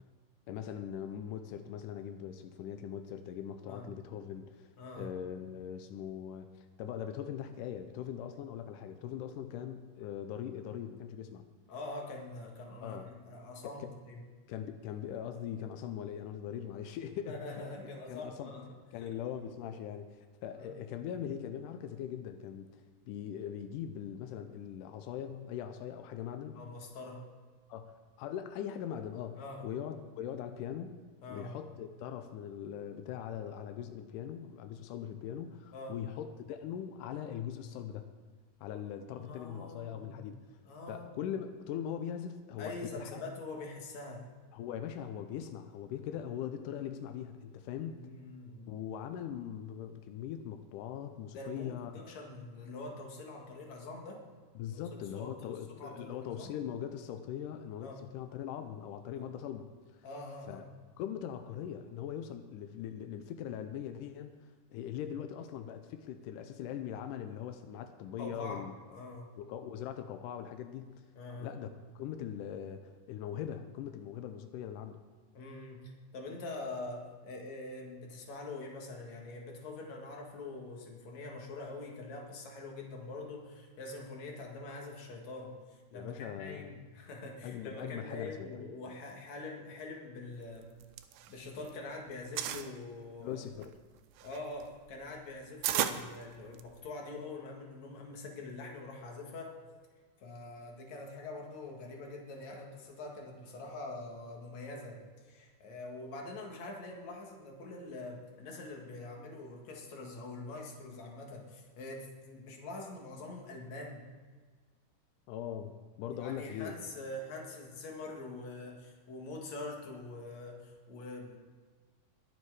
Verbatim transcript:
مثلا موتسرت، مثلا اجيب سيمفونيات لموتسرت، اجيب مقطوعات اه لبيتهوفن. اه آه اسمه ده بقى، ده بيتهوفن ده حكايه. بيتهوفن ده اصلا اقول لك على حاجه، بيتهوفن ده اصلا كان آه، ضرير ضرير ما كانش بيسمع. اه كان كان اه ك- عصام ك- تقريبا. كان بي- كان بي- قصدي كان اصم ولا ايه؟ انا قلت ضرير معلش. كان كان عصام اصم، اه. كان اللي هو ما بيسمعش يعني. فكان بيعمل ايه؟ كان بيعمل حركه ذكيه جدا. كان بي بيجيب ال- مثلا العصايه، اي عصايه او حاجه معدن. او مسطره. اه آه، لا اي حاجه معدن اه. اه ويقعد ويقعد على البيانو، اه ويحط الطرف من البتاع على على جزء من البيانو، على جزء صلب في البيانو، اه ويحط دقنه على الجزء الصلب ده، على الطرف الثاني من العصايه او من اه الحديده. اه فكل ما طول ما هو بيعزف هو اي بيبقى الحاسه. ذبذبات هو بيحسها. هو يا باشا هو بيسمع، هو بي كده، هو دي الطريقه اللي بيسمع بيها، انت فاهم. مم. وعمل م- كميه مقطوعات ده موسيقيه. الكوندكشن اللي هو التوصيل عن طريق العظام ده. توصيل بالظبط، اللي هو الصوت التو... الصوت عن اللي طريق هو توصيل العظام. الموجات الصوتيه، الموجات اه الصوتيه عن طريق العظم او عن طريق ماده صلبه. اه اه اه فقمه العبقريه ان هو يوصل لل- لل- للفكره العلميه دي، هي- اللي هي دلوقتي اصلا بقت فكره الاساس العلمي العمل، اللي هو السماعات الطبيه وال... قوقعة اه والق- وزراعه القوقعه والحاجات دي. لا اه. ده قمه ال- الموهبه، قمه الموهبه الموسيقيه اللي عنده. مم. طب انت آه، آه، بتسمع له ايه مثلا؟ يعني بيتهوفن انا اعرف له سيمفونيه مشهوره قوي كان لها قصه حلوه جدا برضه، هي سيمفونيه عندما يعزف الشيطان. يا لما باشا كان نايم اجمد لما اجمد كان حاجه انا نايم سمعتها. وحلم حلم بال بالشيطان كان قاعد بيعزف له. لوسيفر. اه اه كان قاعد بيعزف له المقطوعه دي، واول ما قام من النوم قام مسجل اللحن وراح عازفها. فدي كانت حاجه برضه غريبه جدا، يعني قصتها كانت بصراحه مميزه. آه، وبعدين انا مش عارف ليه ملاحظ ان كل ال- الناس اللي بيعملوا اوركستراز او المايستروز عامه، آه، مش ملاحظ ان معظمهم المان. اه برضه اقول لك يعني ليه. هانس هانس زيمر و- وموتسارت و و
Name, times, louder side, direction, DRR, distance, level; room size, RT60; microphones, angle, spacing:
voice 1, 0.5-4.7 5.0-11.4 12.8-13.1 13.6-13.9 14.5-17.4 18.1-18.5 18.9-26.6 27.7-31.0 31.3-38.1 38.6-40.6 40.9-43.2 44.5-48.0 48.7-52.0 54.6-59.7 59.9-60.1 60.5-60.7 61.0-68.7 69.4-70.9 71.4-71.7 72.0-75.0 85.9-86.8 87.4-88.5 93.2-93.7 115.3-116.8, left 9 dB, 85° left, 8 dB, 1.8 m, -41 dB
voice 2, 4.8-5.1 11.7-14.3 17.3-18.7 19.0-19.1 20.6-20.7 26.5-27.3 29.4-29.7 31.2-31.6 35.7-36.0 39.1-40.2 40.6-41.2 42.6-44.3 47.8-48.7 51.3-54.2 54.7-54.8 55.1-56.5 57.8-58.0 59.1-59.2 60.0-60.7 68.2-68.6 68.9-69.3 71.1-71.5 75.3-90.7 91.3-93.4 94.2-99.6 100.2-114.1 116.1-121.4, left 2 dB, 50° left, 1 dB, 2.7 m, -44 dB
sound 1, 90.6-91.8 92.1-92.7 93.3-96.9, right 12 dB, 90° right, 2.7 m, -36 dB
21.5 x 7.4 x 4.8 m, 1.5 s
omnidirectional pair, 4.5 m